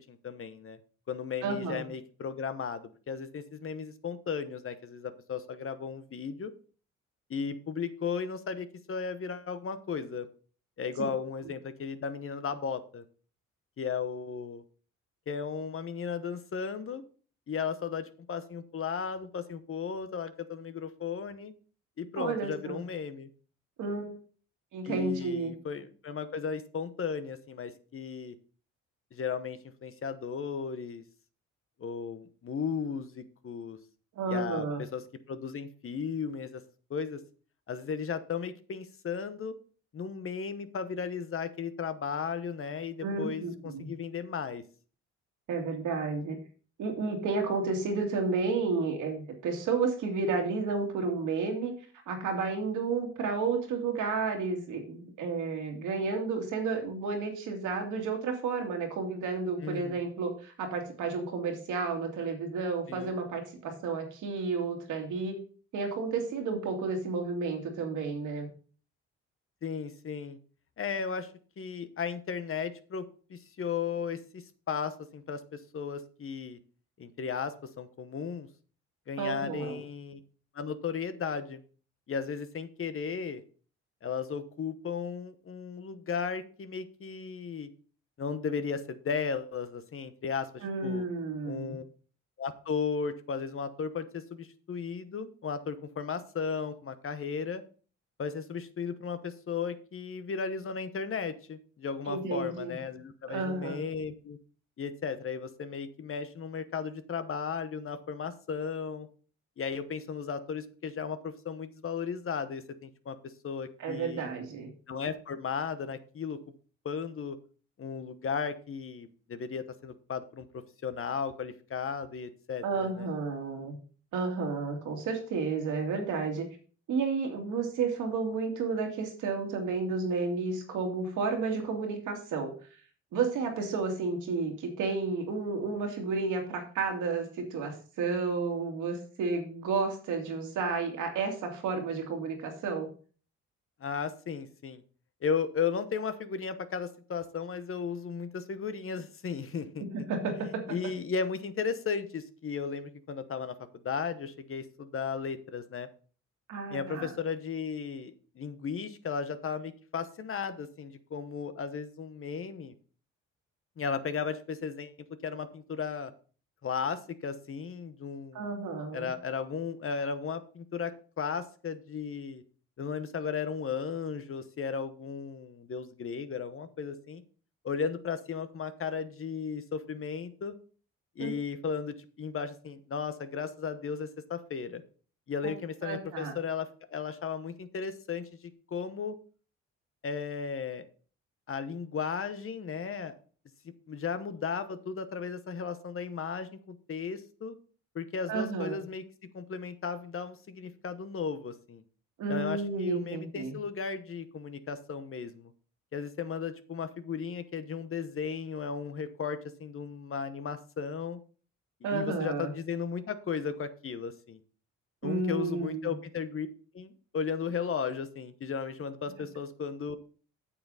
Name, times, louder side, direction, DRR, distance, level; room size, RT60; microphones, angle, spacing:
voice 1, 0.1-0.8 1.1-6.5 7.3-10.3 10.8-13.0 13.8-14.6 15.3-17.0 17.5-21.5 22.0-23.3 24.8-28.3 29.1-31.0 31.8-33.8 34.3-35.0 35.3-36.6 36.9-37.2 37.7-39.6 39.9-44.6 59.6-60.0 62.9-63.1 69.6-70.4 70.8-76.6 77.0-78.5 79.1-80.2 80.5-81.6 82.1-83.4 84.0-87.7 88.2-91.0 91.4-91.8 92.4-97.6 98.2-104.4 104.8-109.1 109.6-114.3 114.9-116.4 116.8-117.4 117.8-123.1 143.8-144.8 145.2-149.8 150.7-155.9 156.7-162.7 163.8-164.9 165.2-166.1 166.6-168.5 168.9-172.4 172.8-177.2 177.6-180.5 181.2-184.8 185.3-189.2 190.0-190.8 191.5-193.1 193.6-197.5 197.9-199.0 199.3-201.8 202.3-205.5 205.9-211.2 211.8-214.4 215.0-216.5 216.7-220.0, left 6 dB, 45° left, 11 dB, 1.1 m, -35 dB
voice 2, 1.4-1.8 22.2-22.8 23.8-24.2 24.7-25.5 34.2-34.8 43.0-43.9 45.5-46.4 46.8-51.7 52.1-65.4 65.7-68.5 79.2-79.8 90.6-91.8 102.1-102.7 103.3-103.8 113.8-114.7 122.6-123.7 124.1-126.5 126.9-132.5 133.1-142.9 149.8-150.6 156.5-157.1 168.3-169.1 181.2-181.3 185.4-185.5 185.8-186.4 198.3-198.8 202.2-203.6 211.8-212.5 215.0-215.9, right 4 dB, 85° right, 2 dB, 2.5 m, -32 dB
8.5 x 7.4 x 4.1 m, 0.39 s
cardioid pair, 90°, 30 cm